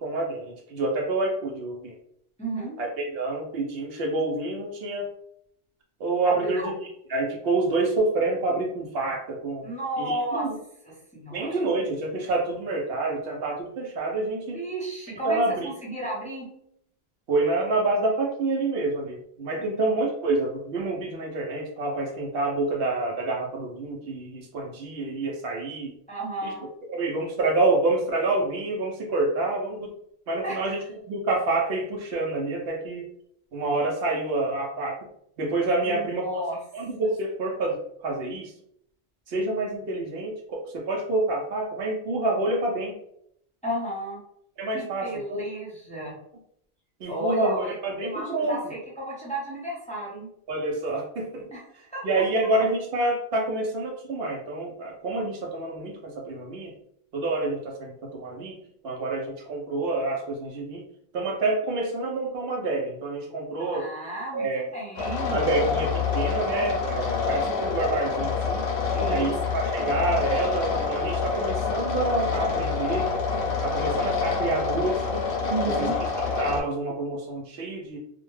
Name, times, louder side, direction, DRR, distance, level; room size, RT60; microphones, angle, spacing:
voice 1, 0.0-1.9 2.8-5.1 6.0-9.7 10.0-10.5 11.2-14.6 15.2-15.7 17.3-25.9 26.4-26.5 26.9-29.9 30.3-30.8 31.1-33.1 33.5-35.0 35.4-36.4 36.7-38.5 39.3-43.0 44.6-45.4 47.0-48.6 50.5-51.5 52.0-56.7 57.1-58.6 58.8-60.8 61.1-63.9 64.3-64.7 65.3-68.6 69.1-73.1 73.6-75.2 75.6-75.9 76.3-78.0, right 2 dB, 70° right, 1 dB, 0.8 m, -27 dB
voice 2, 2.4-2.8 6.3-6.7 9.6-10.5 11.1-11.5 14.5-15.4 15.6-16.5 19.6-19.8 26.1-26.7 30.4-30.7 35.8-36.6 43.6-44.2 44.7-46.1 47.1-47.7 48.1-50.3 51.5-51.6 51.9-52.0 63.6-65.5 68.9-69.3 75.4-75.9, right 1 dB, 10° left, -6 dB, 0.7 m, -33 dB
sound 1, 65.0-76.6, left 4 dB, 80° left, 0.8 m, -27 dB
2.2 x 2.1 x 3.1 m, 0.73 s
omnidirectional pair, 1.1 m